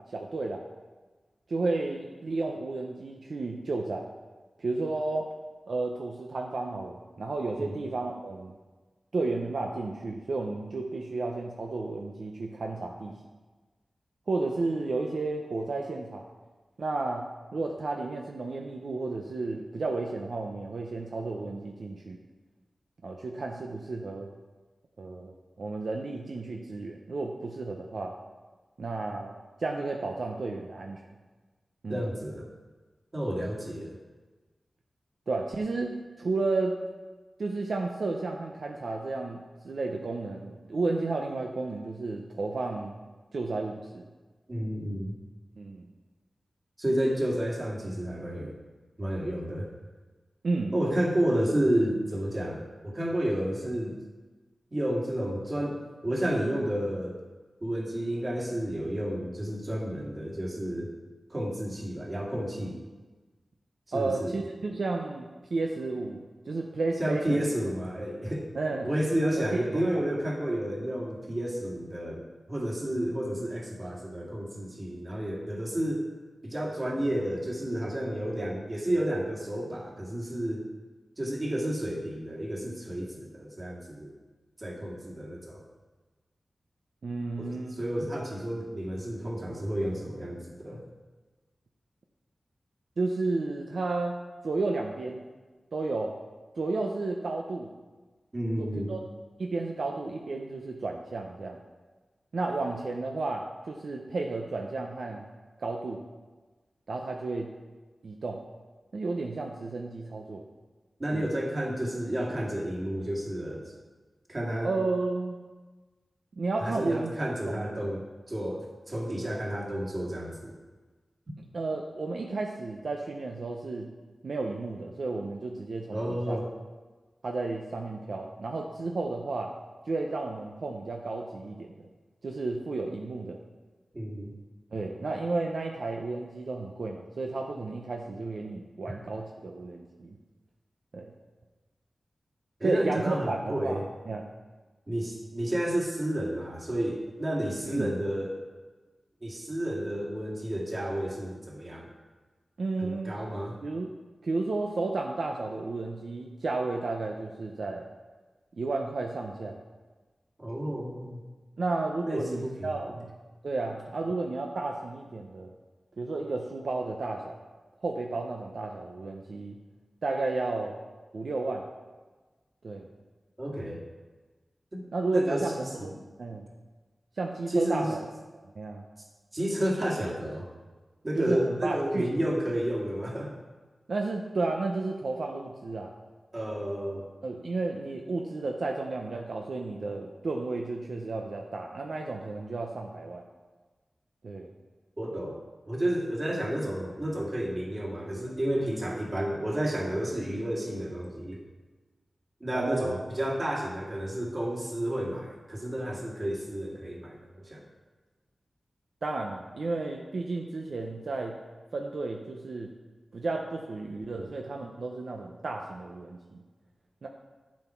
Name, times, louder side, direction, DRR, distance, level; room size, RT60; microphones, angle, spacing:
voice 1, 0.1-0.6 1.5-4.1 4.6-5.3 5.7-8.6 9.1-13.2 14.3-16.2 16.8-22.2 23.0-24.3 25.0-28.2 28.8-31.0 31.8-32.0 35.3-35.9 36.2-36.8 37.4-43.0 43.3-44.1 45.6-45.9 50.4-50.7 63.9-67.4 68.5-68.9 69.5-70.0 87.0-87.8 93.0-94.2 94.4-95.2 95.7-96.1 96.6-97.7 98.6-99.0 99.4-101.6 102.3-105.2 105.6-106.0 106.9-107.5 108.0-108.4 108.9-110.4 111.1-111.3 114.6-115.4 116.4-117.1 117.4-117.8 121.5-123.9 124.2-126.4 127.2-129.5 129.9-131.9 132.2-133.4 134.7-140.2 140.9-141.1 142.6-144.3 147.6-147.9 152.6-153.1 153.6-153.9 154.2-157.9 158.6-159.6 161.6-163.1 163.4-165.5 166.0-167.4 167.8-169.5 170.0-170.8 171.1-171.7 172.6-172.9 174.9-175.9 176.2-176.4 177.2-178.0 178.6-178.8 181.2-182.1 183.9-185.9 187.2-193.3 194.2-194.5 202.5-203.0 209.0-211.4 211.7-212.7 213.1-216.4 217.0-217.1, right 3 dB, 75° right, 1 dB, 0.7 m, -32 dB
voice 2, 31.9-32.5 33.1-34.0 44.5-45.2 46.8-48.5 49.0-49.7 50.7-54.0 54.7-57.1 57.6-60.9 61.3-62.8 63.9-64.3 67.0-68.4 68.8-72.2 72.5-76.1 76.4-80.6 81.2-84.1 84.6-85.6 87.4-90.8 98.3-98.9 111.0-113.6 114.3-114.7 116.6-120.6 125.9-126.5 133.9-134.3 138.9-139.0 142.6-143.8 144.9-148.4 149.2-151.9 152.8-153.5 160.4-161.2 162.0-162.9 173.4-173.8 174.7-174.8 175.1-175.9 177.5-177.9 179.3-180.5 181.0-183.4 186.3-187.1 195.0-195.4 195.7-201.4 202.4-207.7, right 1 dB, 35° right, -2 dB, 2.1 m, -31 dB
9.3 x 7.4 x 4.4 m, 1.3 s
wide cardioid pair, 100°, 0 cm